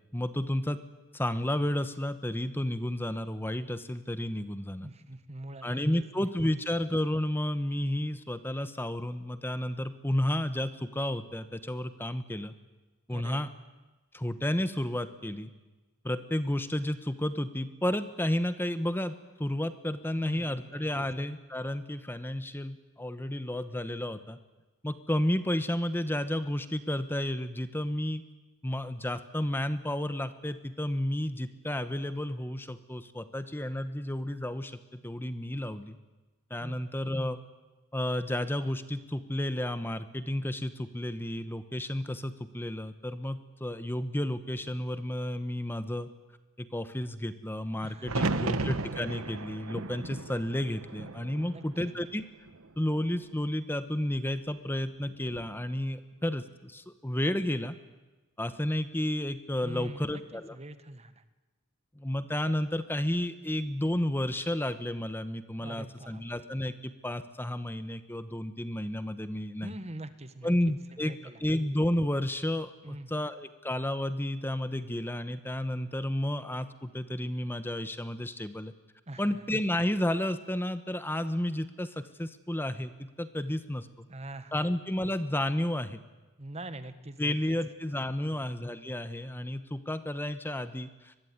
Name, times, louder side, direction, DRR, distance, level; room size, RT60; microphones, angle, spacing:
voice 1, 0.1-0.8 1.1-4.9 5.6-12.5 13.1-13.5 14.1-15.5 16.0-24.4 24.8-28.2 28.6-36.0 36.5-37.4 37.9-46.1 46.6-52.2 52.8-57.7 58.4-60.6 61.9-69.7 70.4-71.1 71.4-78.7 79.2-84.1 84.5-86.0 87.2-91.3, left 1 dB, 10° left, 11 dB, 1.1 m, -32 dB
voice 2, 4.8-6.3 13.1-13.5 20.2-21.0 36.6-36.9 47.8-48.6 51.4-52.1 59.6-61.2 65.6-66.2 69.6-70.5 71.0-71.4 72.8-73.2 79.1-79.4 84.1-84.7 86.4-87.5 88.2-88.5, right 1 dB, 30° right, 11 dB, 1.5 m, -44 dB
sound 1, 48.0-52.1 52.5-53.2 55.1-55.6, right 3 dB, 70° right, 1.2 m, -35 dB
24.5 x 21.5 x 9.6 m, 1.2 s
head